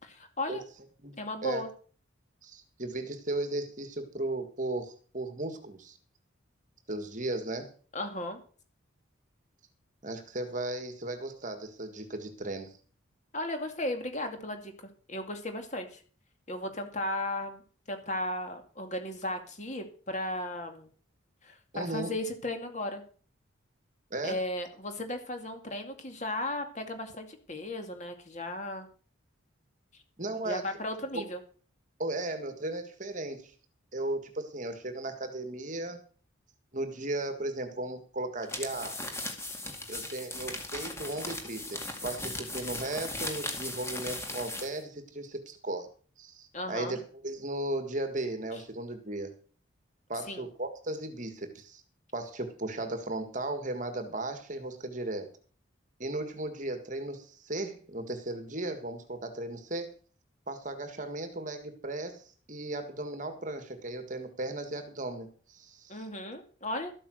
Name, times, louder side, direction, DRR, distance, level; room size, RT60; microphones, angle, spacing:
voice 1, 0.0-0.6 1.2-1.7 7.9-8.4 13.3-16.0 16.5-17.6 17.9-20.9 21.4-23.0 24.2-28.9 30.4-31.4 46.5-47.0 48.5-48.6 50.3-50.4 65.9-66.9, left 1 dB, 35° left, 6 dB, 2.4 m, -35 dB
voice 2, 1.0-1.6 2.4-6.0 6.9-7.7 10.0-12.8 21.7-22.1 24.1-24.4 30.2-30.6 31.1-31.2 32.0-33.5 33.9-36.0 36.7-39.0 39.9-45.9 46.2-49.3 50.1-51.8 52.1-55.3 56.0-60.0 60.5-66.0, right 2 dB, 40° right, 8 dB, 1.8 m, -36 dB
sound 1, 38.4-44.8, left 2 dB, 15° left, 2.0 m, -38 dB
13.5 x 8.7 x 6.4 m, 0.41 s
head